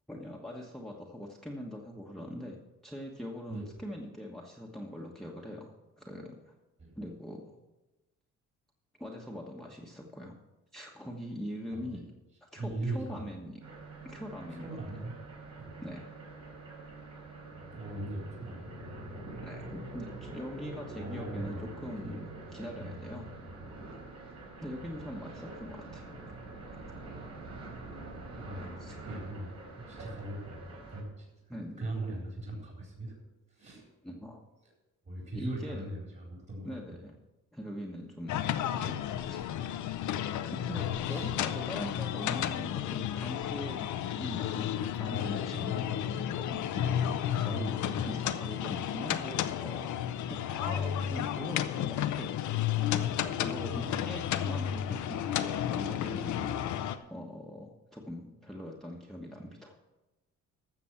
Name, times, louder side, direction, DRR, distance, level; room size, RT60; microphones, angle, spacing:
voice 1, 0.1-2.6 2.8-6.4 6.9-7.6 9.0-10.3 10.7-12.1 12.4-13.6 14.0-14.8 15.8-16.1 19.4-23.3 24.6-26.1 28.8-29.0 31.5-31.8 34.0-34.4 35.3-35.9 36.6-37.1 37.5-38.4 38.7-39.4 40.4-43.9 44.2-44.7 44.9-47.8 48.0-49.9 50.3-52.4 52.8-59.7, equal, ahead, -1 dB, 1.3 m, -42 dB
voice 2, 12.6-13.3 14.5-15.1 15.6-15.7 17.7-18.7 20.9-21.6 22.0-22.1 22.8-23.0 28.4-29.5 29.9-31.3 31.8-33.2 33.5-33.9 35.0-37.0 41.1-41.3 47.5-48.1 53.5-54.1, right 2 dB, 35° right, -3 dB, 3.7 m, -40 dB
sound 1, 13.6-31.0, right 2 dB, 60° right, 4.8 m, -45 dB
sound 2, 38.3-57.0, left 10 dB, 70° left, 0.7 m, -32 dB
13.0 x 6.9 x 5.9 m, 1.1 s
cardioid pair, 90°, 30 cm